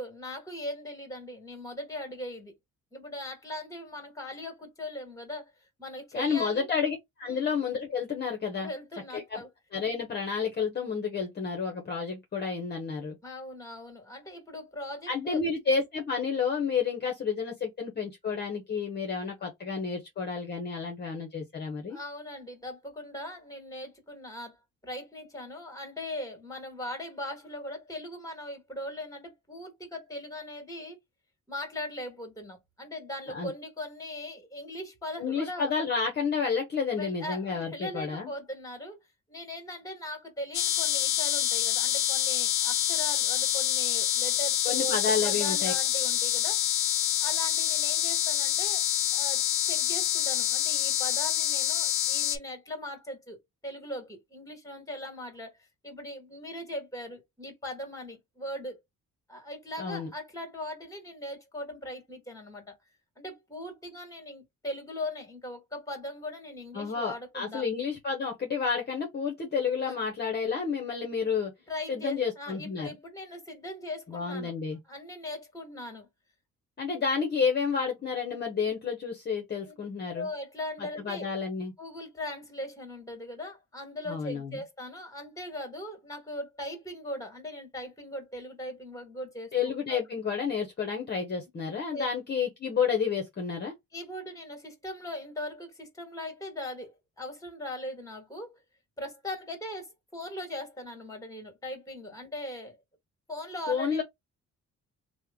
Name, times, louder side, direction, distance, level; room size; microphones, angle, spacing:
voice 1, 0.0-2.5 2.9-6.7 7.2-7.5 8.6-9.5 13.2-15.4 21.9-31.0 31.5-35.7 36.9-39.0 39.3-45.0 45.2-46.6 47.2-48.8 49.1-58.8 59.3-62.8 63.2-67.6 69.8-70.0 71.7-74.5 74.8-76.1 79.6-79.7 80.1-81.3 81.8-90.0 91.9-92.1 93.9-98.6 99.0-102.8 103.3-104.0, left 1 dB, 10° left, 1.5 m, -39 dB
voice 2, 6.1-8.7 9.1-9.4 9.7-13.2 15.1-22.0 33.3-33.5 35.2-38.3 44.6-45.7 59.8-60.1 66.7-71.5 71.9-72.9 74.1-74.8 76.8-80.3 81.0-81.7 84.1-84.6 89.5-93.7 103.7-104.0, left 5 dB, 35° left, 0.8 m, -30 dB
sound 1, 40.5-52.4, left 12 dB, 70° left, 0.6 m, -27 dB
3.1 x 2.1 x 3.5 m
cardioid pair, 90°, 30 cm